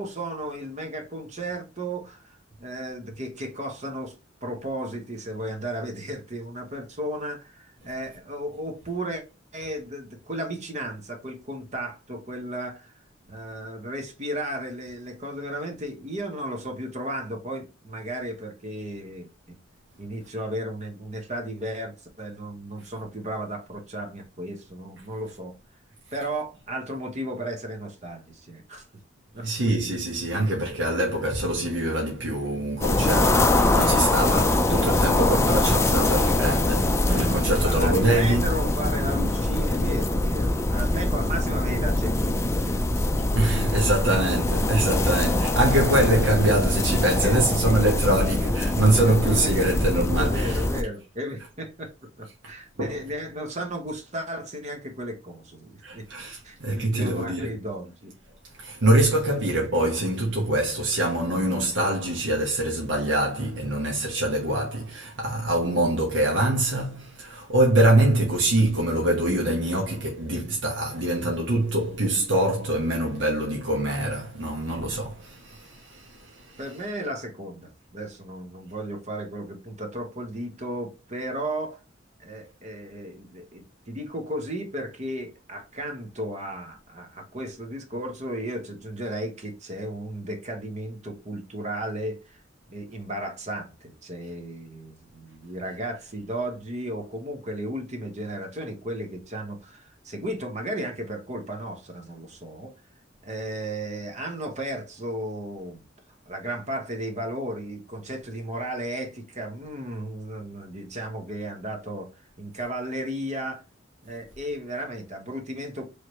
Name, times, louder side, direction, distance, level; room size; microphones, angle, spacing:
voice 1, 0.0-2.3 2.6-4.1 4.4-9.2 9.5-12.9 13.3-19.6 20.0-25.5 26.1-28.8 29.3-29.5 37.6-43.4 43.7-44.1 44.7-44.8 47.2-48.0 49.4-49.5 50.1-51.9 52.2-56.1 56.4-58.1 76.6-81.8 82.2-92.4 92.7-102.7 103.2-105.8 106.3-112.1 112.4-113.6 114.0-115.9, right 1 dB, 35° right, 1.0 m, -34 dB
voice 2, 29.4-38.5 43.2-50.6 52.8-53.0 55.8-57.5 58.6-76.6, right 1 dB, 65° right, 1.1 m, -24 dB
sound 1, 32.8-50.8, left 2 dB, 15° left, 0.5 m, -23 dB
4.7 x 3.3 x 2.9 m
head